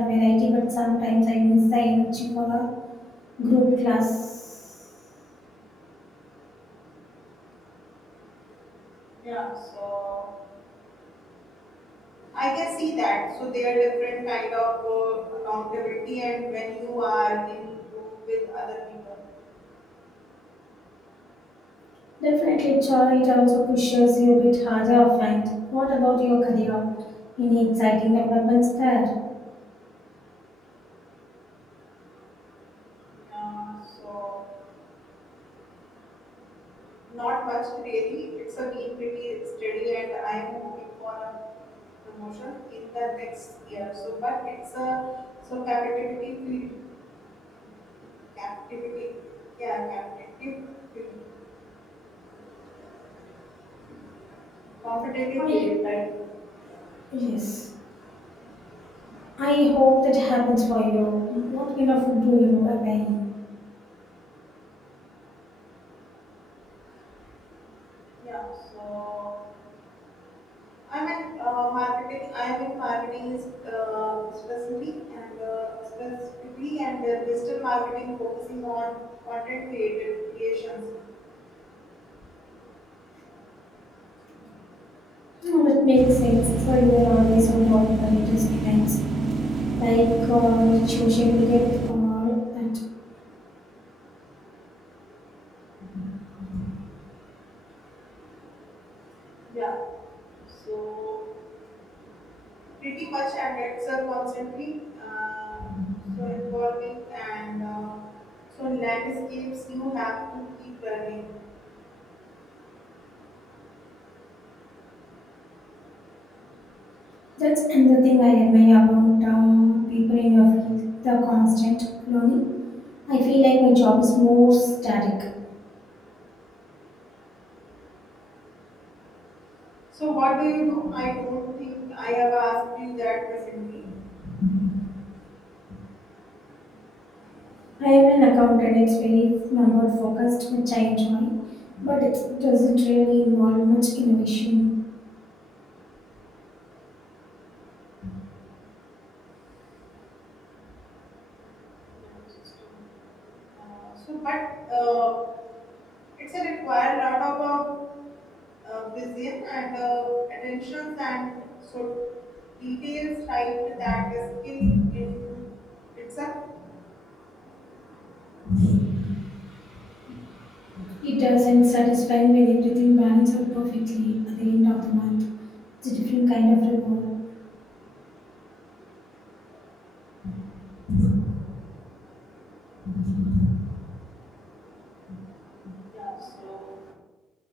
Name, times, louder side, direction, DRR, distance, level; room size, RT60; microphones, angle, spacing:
voice 1, 0.0-2.6 3.4-4.5 22.2-25.4 25.7-26.8 27.4-29.0 55.4-55.6 57.1-57.7 59.4-63.2 85.4-88.9 89.8-92.6 95.9-96.1 96.4-96.7 105.8-106.4 117.4-120.8 121.0-121.8 122.1-122.4 123.1-125.1 133.8-133.9 134.2-134.7 137.8-141.3 141.8-144.6 148.0-148.1 163.9-164.0 164.6-165.0 165.2-165.3 168.4-169.1 170.1-170.2 171.0-175.1 175.8-177.0 180.2-180.3 180.9-181.3 182.8-183.5, left 1 dB, 75° left, -10 dB, 1.0 m, -20 dB
voice 2, 9.7-10.2 12.3-15.2 15.4-18.8 19.0-19.1 33.3-33.7 34.0-34.4 37.1-37.6 37.8-38.2 38.6-38.7 39.0-40.7 41.0-41.3 42.1-42.5 42.9-43.3 43.7-44.3 44.7-45.0 45.5-46.6 48.4-49.1 49.6-50.0 50.4-50.5 54.8-56.0 68.2-68.4 68.7-69.3 70.9-73.4 73.6-74.1 74.5-75.7 76.0-76.1 76.6-78.9 79.3-80.1 80.4-80.8 99.5-99.7 100.7-101.1 102.8-104.7 105.0-105.6 106.2-106.7 107.1-108.0 108.6-110.2 110.6-111.2 130.0-133.6 154.1-154.4 154.7-155.2 156.3-157.6 158.6-160.0 160.4-161.3 161.7-161.9 162.6-163.5 163.8-165.4 166.2-166.3 185.9-186.1 186.4-186.6, equal, 45° left, -7 dB, 1.5 m, -28 dB
Harley davidson slow ride, 85.9-91.9, right 3 dB, 50° right, 0.4 m, -26 dB
3.3 x 2.3 x 2.3 m, 1.3 s
cardioid pair, 95°, 0 cm